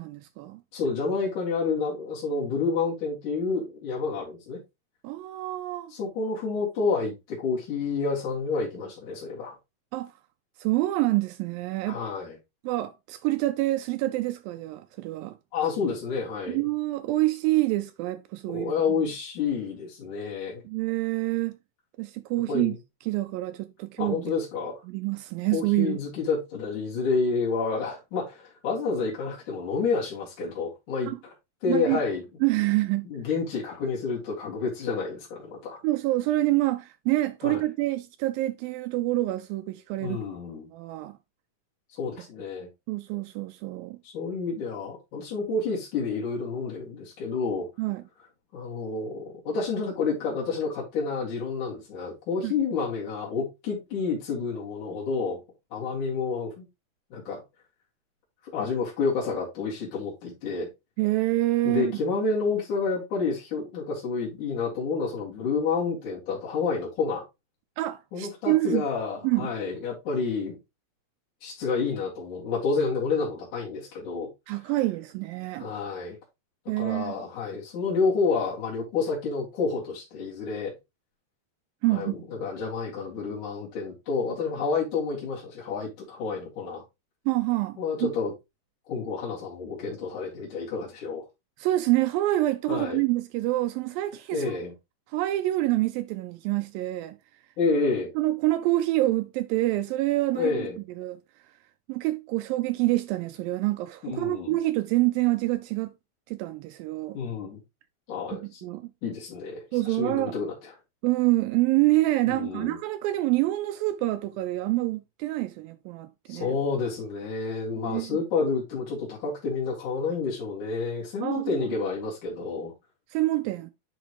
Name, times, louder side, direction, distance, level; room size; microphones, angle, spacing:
voice 1, 0.0-0.6 5.0-5.9 9.9-10.1 10.6-12.0 12.6-15.4 16.5-18.7 20.7-21.6 22.0-22.8 23.1-24.3 24.9-26.0 31.1-31.2 31.7-32.0 32.4-33.1 35.8-40.2 40.7-41.2 42.9-44.0 47.8-48.0 52.4-52.5 61.0-61.9 67.8-68.8 69.2-69.5 74.5-75.7 76.7-77.1 81.8-82.2 87.3-88.1 91.6-94.5 95.1-97.2 98.2-100.7 101.0-101.2 101.9-105.9 106.3-107.2 108.3-108.9 109.7-110.4 111.0-116.6 117.8-118.2 121.2-121.7 123.1-123.7, right 18 dB, 80° right, 2.2 m, -27 dB
voice 2, 0.7-4.6 5.9-9.6 11.9-12.4 15.5-16.6 18.5-20.6 22.5-22.8 24.0-24.8 25.5-31.3 31.6-32.2 33.0-35.8 37.4-37.6 40.0-40.7 42.0-42.7 44.0-47.7 48.5-55.4 55.7-56.6 57.1-57.4 58.5-60.7 61.6-67.2 68.1-70.6 71.4-74.3 75.5-76.2 76.8-80.7 81.9-86.8 87.8-88.3 88.9-91.2 92.7-93.0 94.3-94.7 97.6-98.1 100.3-100.8 104.0-104.6 107.1-107.6 108.1-108.6 109.0-110.7 112.3-112.8 116.3-122.7, left 4 dB, 55° left, 3.4 m, -29 dB
10.0 x 3.8 x 3.0 m
omnidirectional pair, 4.2 m